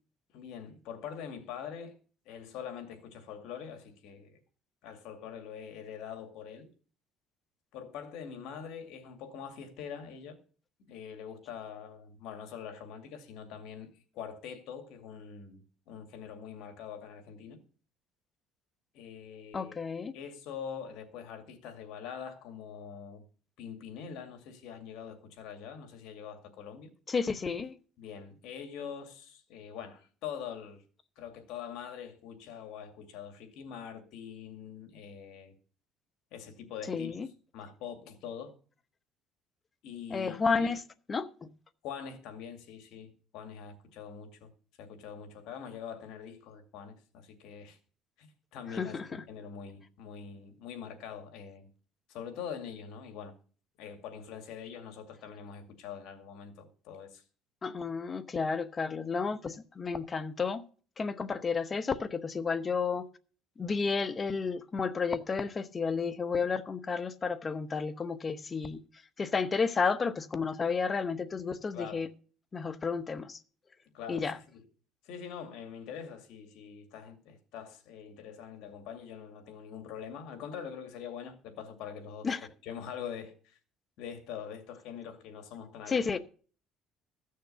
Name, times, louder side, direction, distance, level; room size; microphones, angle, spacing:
voice 1, 0.3-2.0 2.3-4.4 4.8-6.7 7.7-10.4 10.9-17.6 18.9-19.8 20.1-23.2 23.6-26.9 28.0-30.8 31.2-35.6 36.3-37.2 37.5-38.5 39.8-40.8 41.8-44.5 44.8-47.8 48.2-51.7 52.1-53.4 53.8-57.2 71.7-72.0 73.9-74.7 75.0-82.3 82.6-83.6 84.0-86.2, left 7 dB, 75° left, 2.3 m, -44 dB
voice 2, 19.5-20.1 27.1-27.8 36.9-37.3 40.1-40.8 41.1-41.5 48.7-49.2 57.6-60.6 61.0-63.1 63.6-68.8 69.2-72.1 72.5-73.4 74.1-74.4 82.2-82.4 85.9-86.2, left 5 dB, 30° left, 0.9 m, -32 dB
14.5 x 6.6 x 6.8 m
cardioid pair, 110°, 0 cm